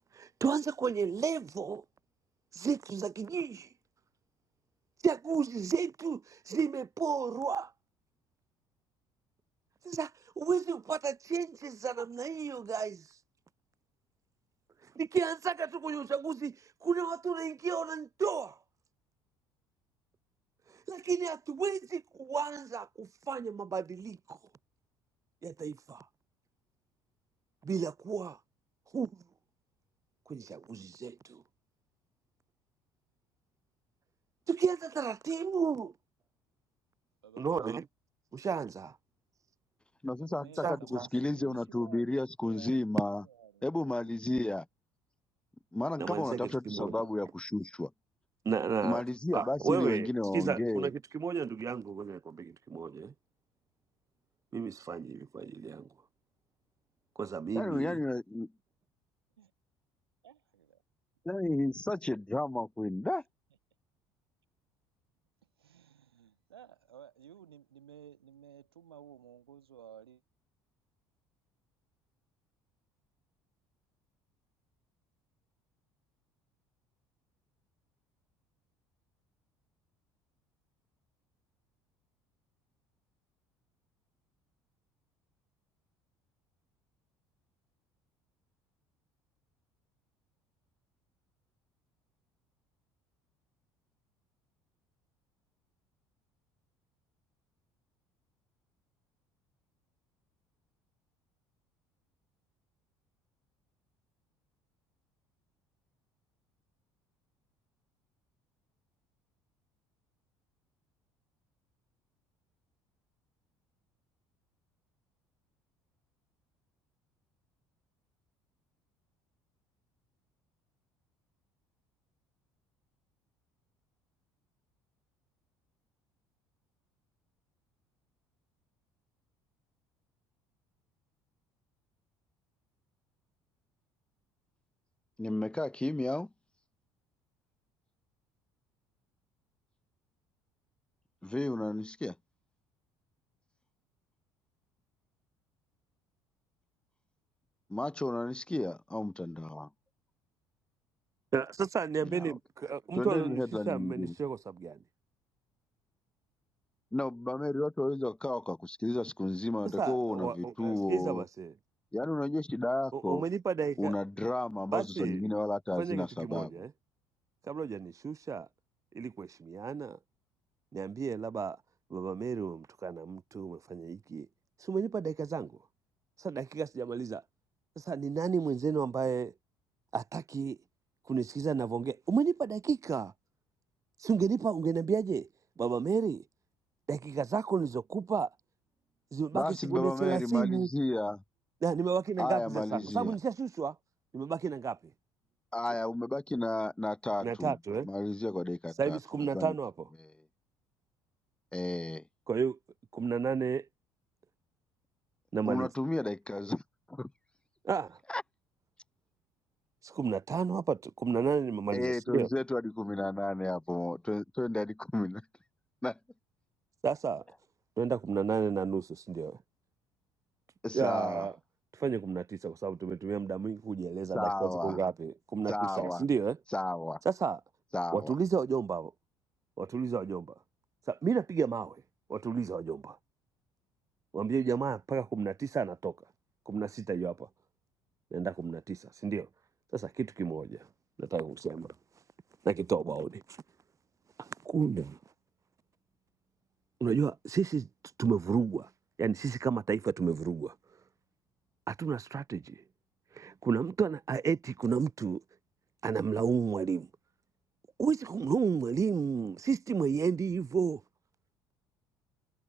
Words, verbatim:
Tuanze kwenye level zetu za kijiji. Chaguzi zetu zimeporwa. Sasa huwezi kupata changes za namna hiyo guys. Nikianzaka tu kwenye uchaguzi, kuna watu wanaingia wananitoa. Lakini hatuwezi kuanza kufanya mabadiliko ya taifa bila kuwa huru kwenye chaguzi zetu. Tukianza taratibu. Unaona? Ushaanza. Na sasa hataka tukusikilize unatuhubiria siku nzima. Hebu malizia. Maana kama unatafuta tu sababu ya kushushwa. Na, na malizia basi ili wengine waongee. Kuna kitu kimoja ndugu yangu, ngoja nikwambie kitu kimoja. Eh? Mimi sifanyi hivi kwa ajili yangu. Kwa sababu mimi yani yani he's such a drama queen. Da. Yu nime nimetuma huo mwongozo wa wali ni mmekaa kimya au? Vi unanisikia? Macho unanisikia au mtandao? Ya, sasa niambieni mtu ananisikia amenishia kwa sababu gani? Na Bameri watu waweza wakaa wakakusikiliza siku nzima, unatakiwa una vituo. Basi. Yaani unajua shida yako, umenipa dakika, una drama ambazo za nyingine wala hata hazina sababu. Eh? Kabla hujanishusha ili kuheshimiana, niambie labda Baba Mary umemtukana mtu, umefanya hiki. Si umenipa dakika zangu? Sasa dakika sijamaliza. Sasa ni nani mwenzenu ambaye hataki kunisikiza ninavyoongea? Umenipa dakika. Si ungenipa ungeniambiaje? Baba Mary, dakika zako nilizokupa zimebaki sekunde thelathini. Malizia. Na nimebaki na ngapi sasa? Kwa sababu nishashushwa, nimebaki na ngapi? Aya, umebaki na na tatu. Na tatu eh? Malizia kwa dakika tatu. Sasa hivi kumi na tano hapo. Eh. Eh. Kwa hiyo kumi na nane na malizia. Unatumia dakika zako. Ah. kumi na tano hapa kumi na nane nimemalizia. Eh, tuenzetu hadi kumi na nane hapo. Twende hadi kumi na nane. Sasa tuenda kumi na nane na nusu, si ndio? Sawa. Tufanye kumi na tisa kwa sababu tumetumia muda mwingi kujieleza dakika ziko ngapi? kumi na tisa, si ndio eh? Sawa. Sasa sawa. Watuliza wajomba. Watuliza wajomba. Sasa mimi napiga mawe, watuliza wajomba. Waambie jamaa mpaka kumi na tisa anatoka. kumi na sita hiyo hapa. Naenda kumi na tisa, si ndio? Sasa kitu kimoja nataka kusema. Na kitoa baoni. Hakuna. Unajua sisi tumevurugwa. Yaani sisi kama taifa tumevurugwa. Hatuna strategy. Kuna mtu ana eti kuna mtu anamlaumu mwalimu. Huwezi kumlaumu mwalimu. System haiendi hivyo.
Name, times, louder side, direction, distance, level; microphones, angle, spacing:
voice 1, 0.1-1.8 2.5-3.7 5.0-7.7 9.8-13.2 14.8-18.6 20.7-24.4 25.4-26.1 27.6-28.4 28.9-29.1 30.3-31.4 34.5-35.9 37.4-37.8 38.3-39.0 40.6-41.1 46.0-46.9 48.4-49.0 49.3-50.1 50.3-53.1 54.5-55.9 57.2-58.0 151.3-154.8 159.8-161.5 162.9-163.9 164.7-165.3 165.8-166.7 167.5-168.5 168.9-170.0 170.7-171.6 171.9-174.3 174.6-175.5 176.2-177.2 177.8-179.3 179.9-180.6 181.1-183.1 184.0-185.3 185.6-186.2 186.9-188.3 189.1-190.7 191.6-193.8 194.1-194.8 197.2-197.9 198.8-199.9 202.3-202.6 202.9-203.7 205.3-205.7 207.6-208.0 209.8-212.3 216.8-217.2 217.8-219.4 220.7-221.3 221.7-226.4 227.0-227.4 227.9-228.9 229.6-230.3 230.9-231.8 232.1-233.0 234.1-236.0 236.5-237.3 238.1-239.3 239.7-240.7 241.0-241.7 242.4-243.4 244.2-245.0 246.8-247.7 248.0-248.7 249.0-250.5 251.7-252.6 253.1-255.2 255.8-256.9 257.8-260.8, right 6 dB, 25° right, 0.8 m, -32 dB
voice 2, 37.2-37.7 40.2-42.2 42.4-44.2 46.9-47.1 57.7-57.9 59.4-59.5 60.2-60.8 65.6-70.2, right 10 dB, 75° right, 5.8 m, -54 dB
voice 3, 40.0-43.2 43.6-44.6 45.7-47.9 48.8-50.9 57.5-58.5 61.2-63.2 135.2-136.3 141.2-142.1 147.7-149.7 152.0-152.3 152.9-154.1 156.9-161.2 161.9-163.2 163.8-166.6 189.3-191.2 192.2-193.1 195.5-197.5 197.8-199.0 199.3-199.5 200.0-200.1 201.5-202.0 205.4-206.6 206.9-207.1 208.1-208.2 211.7-215.2 215.8-215.9 220.6-221.3 224.1-224.8 225.5-226.0 226.5-227.0 227.7-228.1, left 1 dB, 10° left, 1.6 m, -33 dB
figure-of-eight pair, 60°, 13 cm